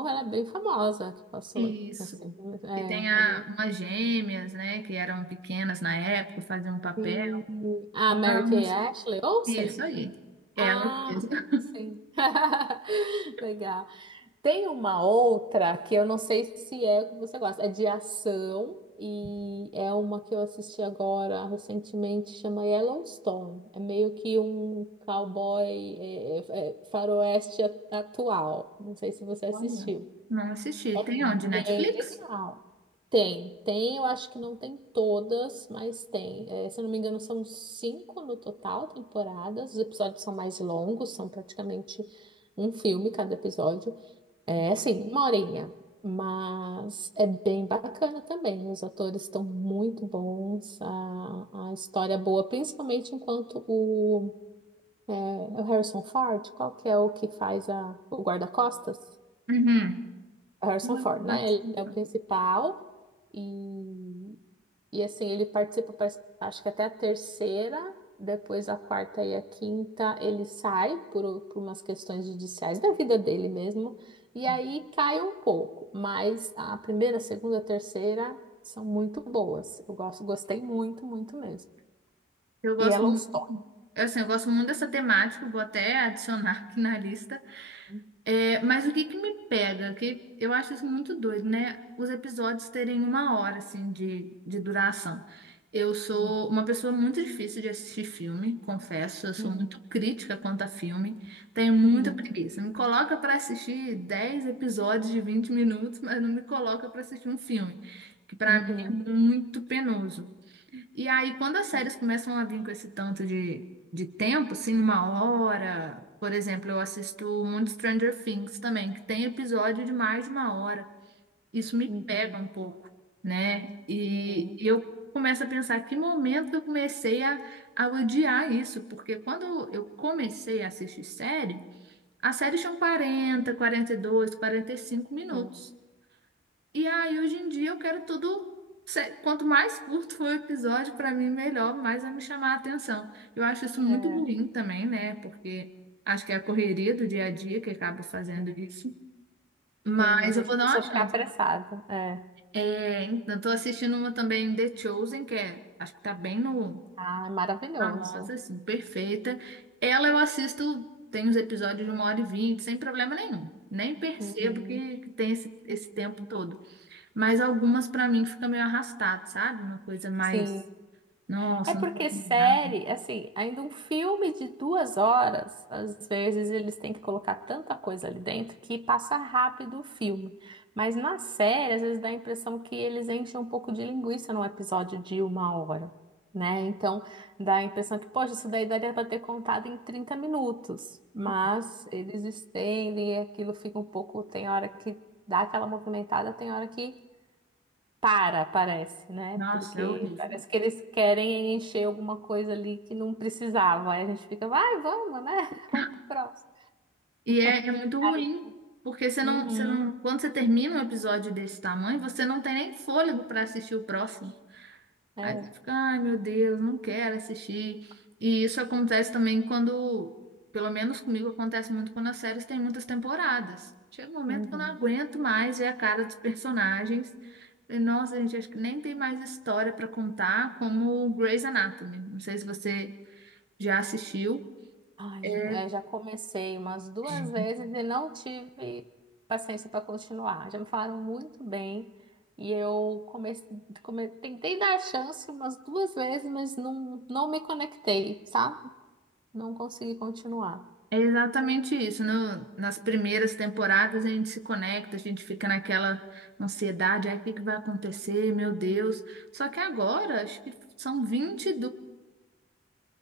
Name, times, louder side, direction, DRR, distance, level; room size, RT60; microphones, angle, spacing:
voice 1, 0.0-1.7 2.0-3.4 7.0-9.8 10.6-11.2 11.8-30.0 30.9-32.6 33.1-42.1 42.6-44.0 44.5-45.7 46.0-54.4 55.1-59.0 60.6-62.8 63.3-64.4 64.9-67.9 68.2-74.0 74.3-78.4 78.7-81.6 82.8-83.4 87.9-88.1 96.1-96.3 99.4-99.7 101.8-102.2 108.5-108.9 111.7-111.8 121.9-122.4 124.3-124.5 135.3-135.5 143.9-144.2 148.3-148.6 150.0-150.4 150.7-152.3 157.0-158.3 164.2-164.8 166.2-166.3 170.3-170.6 171.4-185.9 186.3-190.9 191.1-195.0 195.3-197.0 198.0-206.3 207.3-207.5 208.0-208.1 209.2-209.8 215.2-215.5 224.3-224.8 235.0-238.9 239.3-241.9 242.4-248.7 249.3-250.7, right 2 dB, 25° right, 13 dB, 0.8 m, -30 dB
voice 2, 1.6-2.3 2.8-7.4 8.1-8.7 9.5-10.1 10.6-11.7 29.5-29.9 30.3-31.9 59.5-60.0 60.8-61.7 74.5-74.6 82.6-83.2 83.5-83.6 84.0-87.9 88.3-108.1 108.4-108.6 108.9-110.3 110.7-113.6 113.9-120.9 121.5-122.8 123.2-124.9 125.1-131.6 132.2-135.7 136.7-138.4 138.9-145.7 146.1-148.9 149.8-151.1 152.5-156.8 157.8-160.9 161.1-166.6 166.9-170.4 171.3-171.8 172.1-172.7 199.4-200.4 205.7-205.9 207.3-208.4 208.8-214.8 215.2-217.8 218.2-220.1 220.5-223.6 224.0-227.1 227.7-232.9 233.6-234.4 235.2-235.6 237.1-237.5 250.9-260.5 260.8-261.7, right 2 dB, 60° right, 11 dB, 1.2 m, -29 dB
27.0 x 22.5 x 5.1 m, 1.2 s
head